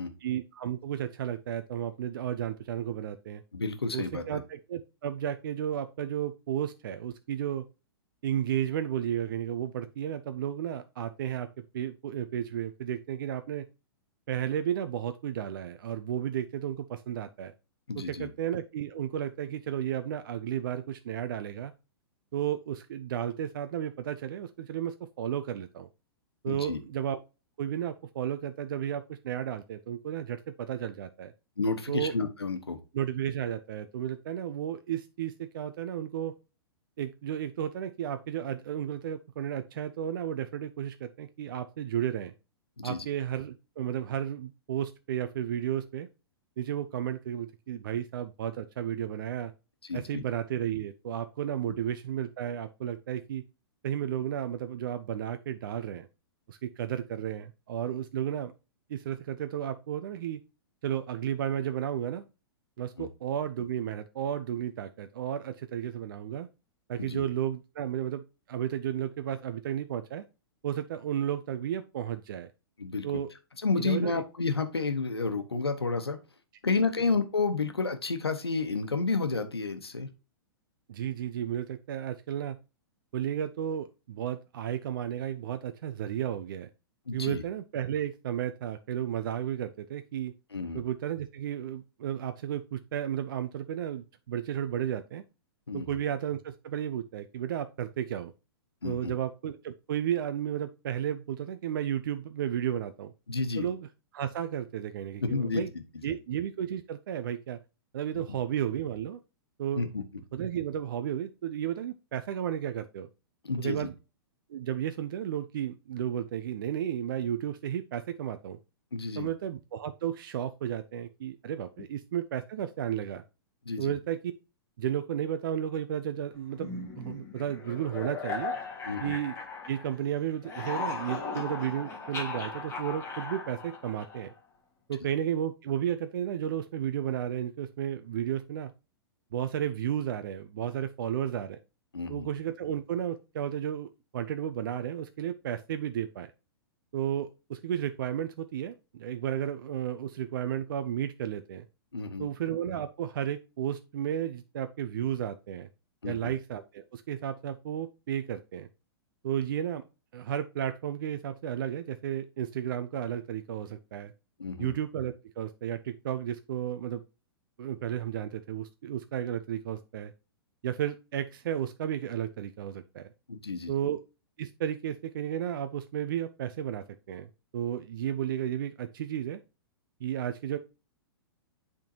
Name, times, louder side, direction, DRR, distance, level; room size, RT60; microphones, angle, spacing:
voice 1, 0.2-3.4 3.9-7.7 8.2-13.7 14.3-17.5 17.9-21.7 22.3-25.9 26.4-27.2 27.6-31.3 31.9-32.1 32.9-36.3 37.0-42.3 42.8-46.1 46.6-49.5 49.9-53.4 53.8-56.1 56.5-58.5 58.9-60.4 60.8-62.2 62.8-66.5 66.9-68.2 68.5-70.2 70.6-72.5 73.0-73.3 73.8-74.2 80.9-82.6 83.1-86.7 87.1-90.3 90.7-95.2 95.7-98.3 98.8-103.1 103.6-103.9 104.1-105.7 106.0-107.6 107.9-109.2 109.6-109.9 110.3-113.1 113.6-113.9 114.5-118.6 119.2-123.2 123.8-124.2 124.8-128.5 129.0-129.4 129.7-134.3 134.9-138.7 139.3-141.6 142.1-146.3 146.9-151.6 152.2-155.7 156.0-158.7 159.2-159.8 160.1-164.1 164.6-167.0 167.6-170.1 170.6-173.1 173.7-174.0 174.4-179.4 180.0-180.6, right 10 dB, 60° right, 10 dB, 0.5 m, -33 dB
voice 2, 3.5-4.2 17.9-18.3 26.5-26.8 31.6-32.8 42.8-43.0 49.8-50.2 63.0-63.1 67.0-67.2 72.8-73.1 73.6-76.2 76.6-80.1 87.1-87.4 90.5-90.8 95.7-96.0 98.8-99.1 103.3-103.7 105.2-106.2 108.1-108.4 109.7-110.0 113.4-113.9 118.9-119.3 123.6-124.0 128.8-129.1 141.9-142.3 151.9-152.3 156.0-156.3 164.4-164.7 173.3-173.7, left 4 dB, 85° left, 7 dB, 1.0 m, -31 dB
sound 1, 126.6-130.1 130.3-134.4, left 4 dB, 20° left, 1.6 m, -37 dB
10.5 x 3.7 x 2.8 m, 0.30 s
figure-of-eight pair, 110°, 13 cm